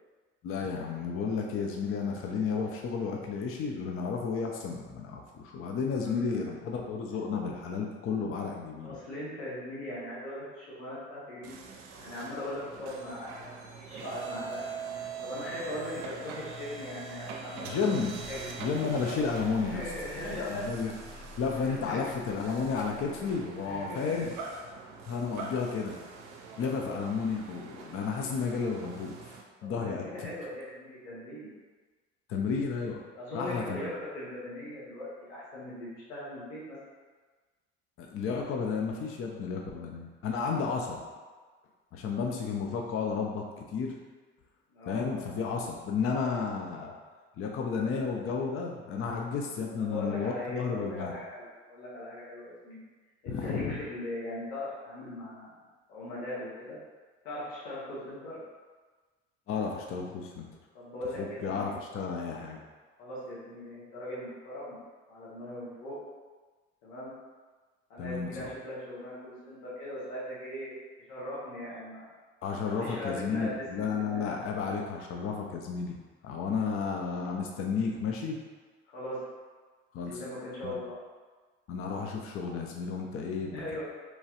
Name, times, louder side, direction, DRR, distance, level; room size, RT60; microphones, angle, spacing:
voice 1, 0.4-9.0 17.6-18.1 18.6-19.8 20.3-24.3 25.1-26.0 26.6-29.3 29.6-30.3 32.3-33.0 33.3-33.8 38.0-41.0 41.9-43.9 44.9-46.9 47.4-51.1 53.3-53.8 59.5-60.5 61.1-62.6 68.0-68.5 72.4-76.0 76.2-78.4 79.9-80.2 80.6-80.8 81.7-83.5, left 5 dB, 45° left, 1 dB, 0.5 m, -32 dB
voice 2, 5.9-6.5 8.8-11.6 12.0-13.5 13.8-14.7 15.2-17.7 18.0-18.5 19.6-20.6 21.6-22.0 22.4-22.5 23.6-24.2 26.5-27.0 29.6-31.5 33.1-36.8 44.7-45.1 49.8-52.8 53.2-55.5 55.9-56.8 57.2-58.4 60.7-62.1 63.0-64.8 65.1-66.0 66.8-67.1 67.9-70.7 71.0-72.1 72.6-74.3 78.9-79.2 80.0-81.0 83.5-83.8, left 1 dB, 90° left, -8 dB, 0.8 m, -39 dB
sound 1, 11.4-29.4, right 4 dB, 70° right, 0.5 m, -43 dB
3.0 x 2.3 x 2.8 m, 1.4 s
hypercardioid pair, 60°, 31 cm